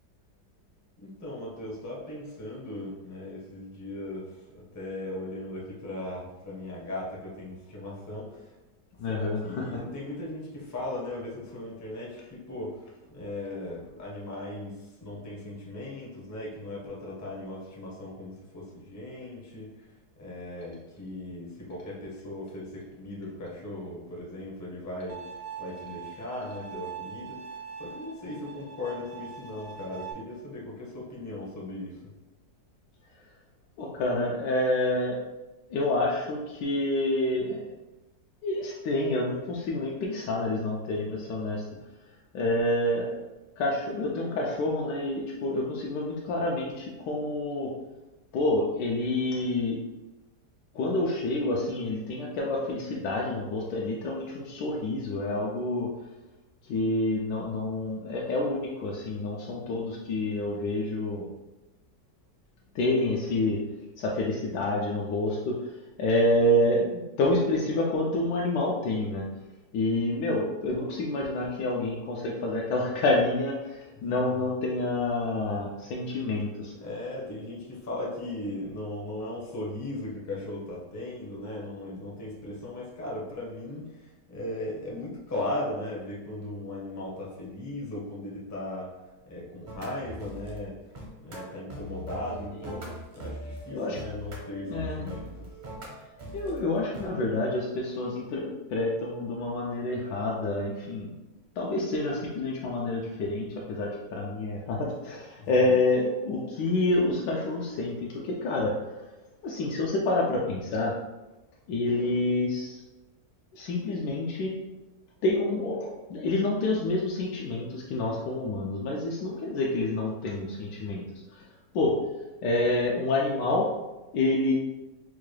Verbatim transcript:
Então, Matheus, estava pensando, né, esses dias, até olhando aqui para para minha gata que eu tenho de estimação, será que Aham. tem muita gente que fala, né, eu vi essa discussão na internet, que, pô, é, animais não têm sentimentos, né, e que não é para tratar animal de estimação como se fosse gente, é, que se qualquer pessoa oferecer comida pro cachorro, por exemplo, ele vai, vai te deixar, né, pela comida. Só que eu não sei se eu concordo com isso não, cara. Eu queria saber qual que é a sua opinião sobre isso. Pô, cara, é, eu acho que eles têm, eu não consigo nem pensar neles não terem, pra ser honesto. É, cachorro, eu tenho um cachorro, né, e tipo, eu consigo ver muito claramente como, pô, ele, quando eu chego, assim, ele tem aquela felicidade no rosto, é literalmente um sorriso, é algo que não, não é, é único, assim, não são todos que eu vejo terem esse, essa felicidade no rosto é, tão expressiva quanto um animal tem, né? E, meu, eu não consigo imaginar que alguém consegue fazer aquela carinha não, não tenha sentimentos. É, tem gente que fala que não, não é um sorriso que o cachorro tá tendo, né? Não, não tem expressão, mas, cara, pra mim é, é muito claro, né? Ver quando um animal tá feliz ou quando ele tá é, com raiva, né? É, tá incomodado, então acho Eu difícil, acho né? Não ter que, é, sentimentos. eu, eu acho que na verdade as pessoas interpretam de uma maneira errada, enfim, talvez seja simplesmente uma maneira diferente, apesar de que pra mim é errado, é, o que os cachorros sentem, porque cara, assim, se você parar pra pensar, eles simplesmente têm um, eles não têm os mesmos sentimentos que nós como humanos, mas isso não quer dizer que eles não tenham sentimentos. Pô, é, um animal, ele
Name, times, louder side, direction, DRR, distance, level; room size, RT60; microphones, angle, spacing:
voice 1, 1.0-8.5 9.1-19.9 20.2-25.2 25.6-32.0 74.0-74.4 76.8-88.9 89.3-90.8 91.2-95.6 105.4-105.8, left 1 dB, 30° left, -4 dB, 0.3 m, -38 dB
voice 2, 9.0-9.7 33.8-35.2 35.7-37.7 38.4-41.6 42.3-43.2 43.6-47.7 48.3-49.8 50.7-55.9 56.7-61.3 62.7-63.6 64.0-65.6 66.0-69.2 69.7-76.7 93.7-94.0 94.6-95.1 96.3-101.1 101.6-109.1 109.4-110.9 111.7-112.8 113.5-114.5 115.2-121.0 121.3-121.4 121.7-121.9 122.4-123.7 124.1-124.5, left 2 dB, 85° left, -3 dB, 1.2 m, -28 dB
Bowed string instrument, 25.1-30.1, right 6 dB, 70° right, 1.0 m, -42 dB
sound 1, 89.7-90.6 90.9-97.1, equal, 50° right, 0.6 m, -41 dB
4.6 x 2.2 x 3.1 m, 1.1 s
omnidirectional pair, 1.8 m